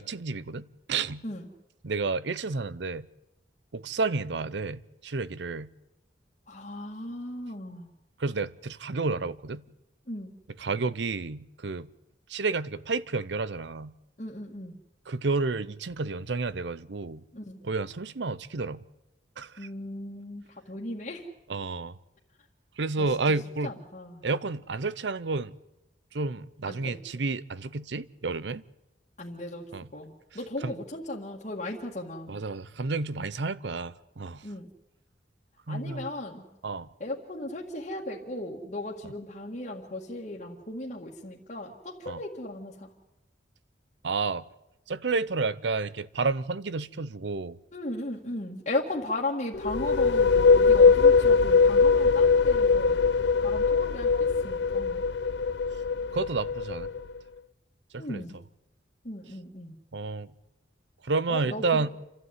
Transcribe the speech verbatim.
이 층 집이거든. 응. 내가 일 층 사는데 옥상에 놔야 돼 실외기를. 아. 그래서 내가 대충 가격을 알아봤거든. 응. 근데 가격이 그 실외기 같은 그 파이프 연결하잖아. 응, 응, 응. 그거를 이 층까지 연장해야 돼가지고 응. 거의 한 삼십만 원 찍히더라고. 음, 다 돈이네. 어. 와, 그래서 아 진짜 쉽지 이걸 않다. 에어컨 안 설치하는 건 좀 나중에 집이 안 좋겠지? 여름에? 안 돼, 너 어. 죽어. 너 더운 거 감 못 참잖아. 더위 많이 타잖아. 맞아 맞아 감정이 좀 많이 상할 거야. 어. 응. 그러면 아니면 어. 에어컨은 설치해야 되고, 너가 어. 지금 방이랑 거실이랑 고민하고 있으니까 어. 서큘레이터를 하나 사. 아, 서큘레이터를 약간 이렇게 바람 환기도 시켜주고. 응, 응, 응. 에어컨 바람이 방으로 뭐 네가 어디 설치하든 방 하나를 다른 데에서 바람 통하게 할 수 있으니까. 그것도 나쁘지 않을 것 같아. 응, 서큘레이터. 응, 응, 응. 어, 그러면 어, 너 그, 일단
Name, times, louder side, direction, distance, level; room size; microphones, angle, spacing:
voice 1, 0.0-1.2 1.8-3.1 3.7-5.7 8.2-9.6 10.6-11.9 12.3-13.9 15.1-17.2 17.6-18.8 19.4-19.7 21.5-22.0 22.8-23.7 24.2-25.5 26.1-28.6 29.7-29.9 30.6-30.7 32.3-34.4 35.7-36.1 36.6-36.9 42.1-42.2 44.0-44.4 44.9-47.6 56.1-56.9 57.9-58.2 59.9-60.3 61.0-61.9, right 3 dB, 70° right, 0.7 m, -30 dB
voice 2, 6.5-7.9 10.1-10.3 14.2-14.8 17.3-17.6 19.6-21.3 23.0-23.1 23.6-24.2 26.7-27.0 29.2-32.4 34.4-34.7 35.7-36.4 37.0-42.9 47.7-53.0 53.4-55.0 58.0-58.4 59.0-59.7 61.3-61.9, left 1 dB, 40° left, 2.0 m, -36 dB
sound 1, 49.5-57.2, left 5 dB, 70° left, 0.7 m, -21 dB
29.0 x 12.5 x 9.5 m
head